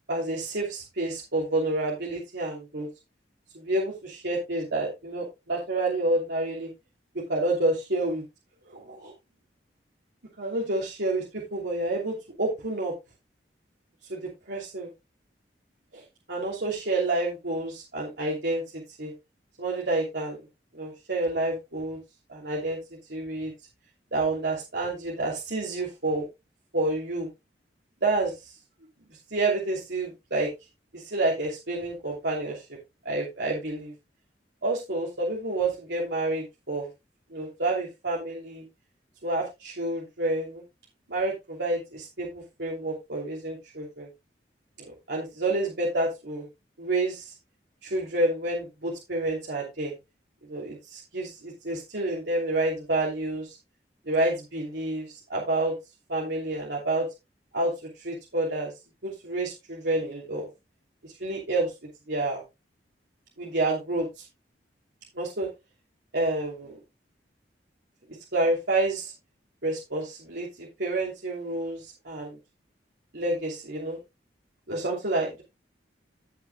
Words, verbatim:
as a safe space for vulnerability and growth, to be able to share things that you know naturally ordinarily you cannot just share with you cannot just share with people, but you're able to open up to the person and also share life goals and identity. Somebody that you can you know share your life goals and identity with, that understands you, that sees you for for you. That's see everything still like it's still like explaining companionship. I I believe. Also, some people want to get married for you know to have a family, to have children. Marriage provides a stable framework for raising children, you know, and it's always better to raise children when both parents are there. You know, it gives it instill in them the right values, the right beliefs about family and about how to treat others. Good to raise children in love. It really helps with their with their growth. Also, um, it clarifies responsibility, parenting rules, and legacy. You know, there's something like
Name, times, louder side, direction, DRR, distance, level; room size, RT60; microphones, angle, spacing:
voice 1, 0.1-2.9 3.5-6.7 7.3-8.2 8.7-9.1 10.4-12.9 14.1-14.9 15.9-16.0 16.3-19.1 19.6-20.4 20.7-22.0 22.3-22.8 23.1-23.5 24.1-26.2 26.7-27.3 28.0-28.5 29.3-30.5 30.9-32.8 33.0-33.9 34.6-36.9 37.3-38.6 39.2-40.6 41.1-44.1 44.8-46.5 46.8-47.3 47.8-49.9 50.5-53.6 54.1-55.7 56.1-57.1 57.5-58.7 59.0-60.5 61.0-62.4 63.4-64.2 65.1-65.5 66.1-66.8 68.3-69.1 69.6-72.4 73.1-74.0 74.7-75.4, right 2 dB, 70° right, -3 dB, 2.8 m, -29 dB
17.0 x 5.9 x 2.2 m, 0.23 s
head